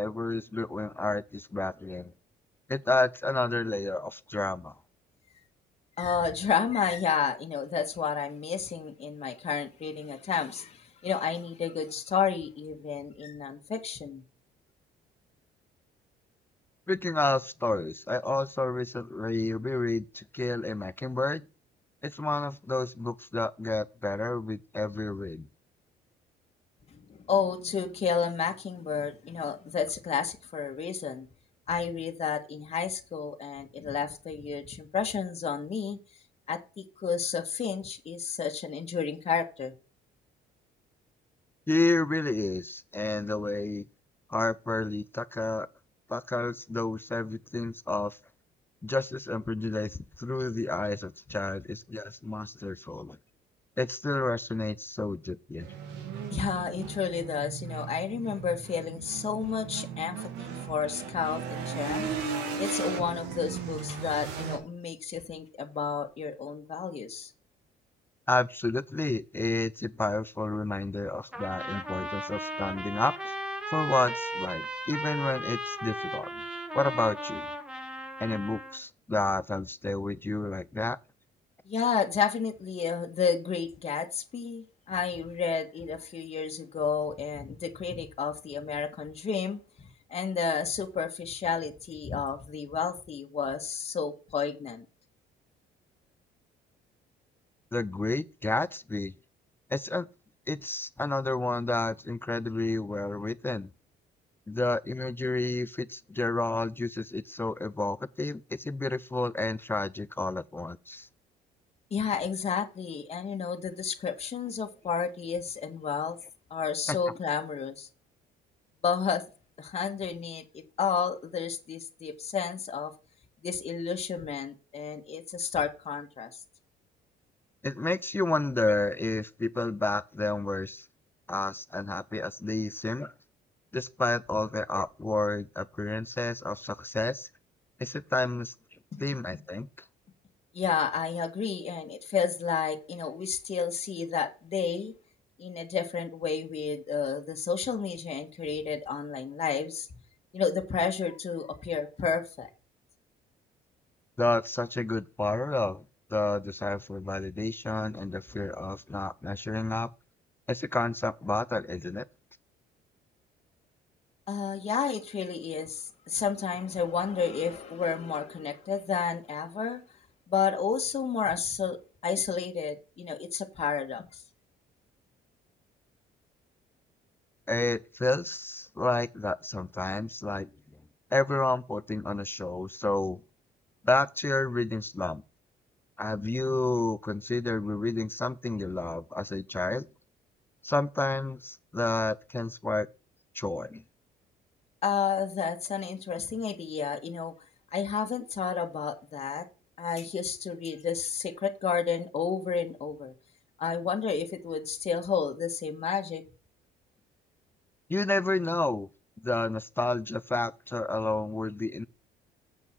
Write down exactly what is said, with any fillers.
rivalries between artists back then. It adds another layer of drama. Uh, drama, yeah, you know, that's what I'm missing in my current reading attempts. You know, I need a good story even in nonfiction. Speaking of stories, I also recently reread To Kill a Mockingbird. It's one of those books that get better with every read. Oh, To Kill a Mockingbird, you know, that's a classic for a reason. I read that in high school and it left a huge impressions on me. Atticus Finch is such an enduring character. He really is, and the way Harper Lee taca- tackles those heavy themes of justice and prejudice through the eyes of the child is just masterful. It still resonates so deeply. Yeah, it really does. You know, I remember feeling so much empathy for Scout and Jem. It's one of those books that, you know, makes you think about your own values. Absolutely, it's a powerful reminder of the importance of standing up for what's right, even when it's difficult. What about you? Any books that have stayed with you like that? Yeah, definitely. Uh, the Great Gatsby. I read it a few years ago, and the critic of the American dream and the superficiality of the wealthy was so poignant. The Great Gatsby. It's a, it's another one that's incredibly well written. The imagery Fitzgerald uses is so evocative. It's beautiful and tragic all at once. Yeah, exactly. And you know, the descriptions of parties and wealth are so glamorous. But underneath it all, there's this deep sense of disillusionment, and it's a stark contrast. It makes you wonder if people back then were s- as unhappy as they seemed, despite all the outward appearances of success. It's a timeless theme, I think. Yeah, I agree. And it feels like, you know, we still see that day in a different way with uh, the social media and created online lives. You know, the pressure to appear perfect. That's such a good parallel. The desire for validation and the fear of not measuring up. It's a concept battle, isn't it? Uh, yeah, it really is. Sometimes I wonder if we're more connected than ever, but also more iso- isolated. You know, it's a paradox. It feels like that sometimes, like everyone putting on a show. So back to your reading slump. Have you considered rereading something you love as a child? Sometimes that can spark joy. Uh, that's an interesting idea. You know, I haven't thought about that. I used to read The Secret Garden over and over. I wonder if it would still hold the same magic. You never know. The nostalgia factor alone would be in.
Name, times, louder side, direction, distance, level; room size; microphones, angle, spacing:
voice 1, 0.0-2.1 2.7-4.7 16.9-21.4 22.0-25.5 41.7-43.9 44.3-45.7 46.1-48.2 48.8-53.2 53.8-55.7 68.3-73.3 73.7-76.4 76.7-77.5 78.2-81.0 97.7-99.1 99.7-100.1 100.5-103.7 104.5-111.1 127.6-130.9 131.3-133.1 133.7-137.3 137.8-138.5 139.0-139.7 154.2-155.8 156.1-159.9 160.5-162.0 177.5-180.5 181.1-183.2 183.8-185.2 186.0-189.9 190.6-192.9 193.3-193.8 207.9-208.9 209.2-211.9, left 2 dB, 15° left, 0.5 m, -30 dB
voice 2, 6.0-14.2 27.1-31.3 31.7-36.0 36.5-39.7 56.3-62.2 62.6-67.3 81.7-94.9 111.9-116.2 116.5-117.9 118.8-119.2 119.6-122.9 123.4-126.3 138.9-139.4 140.5-144.9 145.4-149.9 150.3-152.5 164.3-169.8 170.3-174.1 194.8-197.3 197.7-199.5 199.8-203.1 203.6-206.2, left 6 dB, 40° left, 2.0 m, -31 dB
sound 1, 55.6-64.6, right 5 dB, 90° right, 2.5 m, -36 dB
Trumpet, 71.3-78.8, equal, 5° right, 1.8 m, -36 dB
8.4 x 5.5 x 6.0 m
cardioid pair, 110°, 17 cm